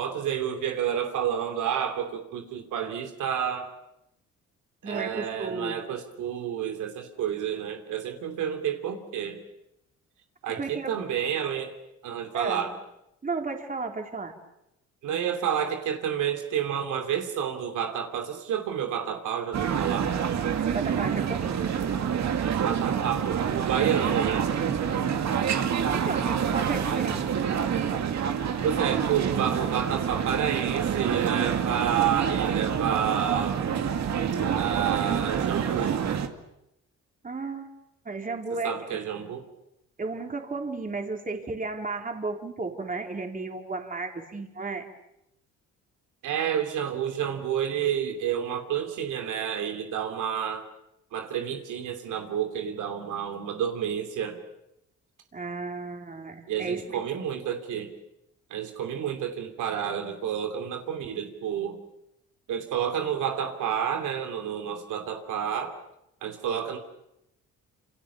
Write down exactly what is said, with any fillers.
fotos, e aí eu vi a galera falando, ah, porque o culto palista não é é, não é cuscuz. cuscuz, essas coisas, né? Eu sempre me perguntei por quê. Aqui Porque, também, além ah, de ah, falar, não, pode falar, pode falar. não ia falar que aqui também a gente tem uma, uma versão do vatapá. Você já comeu vatapá? Já ouviu falar? Vatapá, que é como? Vatapá, o baiano, né? O que é isso? Pois é, o, va- o vatapá paraense, ele leva, ele leva ah, jambu. Ah, Você jambu sabe o é. que é jambu? Eu nunca comi, mas eu sei que ele amarra a boca um pouco, né? Ele é meio amargo, assim, não é? É, o, jam- o jambu, ele é uma plantinha, né? Ele dá uma, uma tremidinha assim na boca, ele dá uma, uma dormência. Ah, E a é gente isso come mesmo. muito aqui. A gente come muito aqui no Pará, a gente coloca na comida, tipo, a gente coloca no vatapá, né? No, no nosso vatapá, a gente coloca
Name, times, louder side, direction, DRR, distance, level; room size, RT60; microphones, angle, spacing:
voice 1, 0.0-3.7 4.8-9.4 10.4-11.7 12.0-12.7 15.0-20.1 22.6-24.5 28.6-33.6 34.6-36.0 38.5-39.4 46.2-50.6 51.1-54.4 56.5-57.9 58.5-61.8 62.5-65.8 66.2-66.8, right 9 dB, 85° right, 4 dB, 3.0 m, -30 dB
voice 2, 4.8-5.8 10.5-10.9 12.3-12.7 13.2-14.3 20.5-21.6 25.9-27.5 37.2-37.7 38.1-38.7 40.0-44.9 55.3-57.0, right 3 dB, 25° right, 3 dB, 3.9 m, -34 dB
sound 1, 19.5-36.3, right 8 dB, 60° right, 2.4 m, -27 dB
27.5 x 27.0 x 7.1 m, 0.85 s
cardioid pair, 90°, 30 cm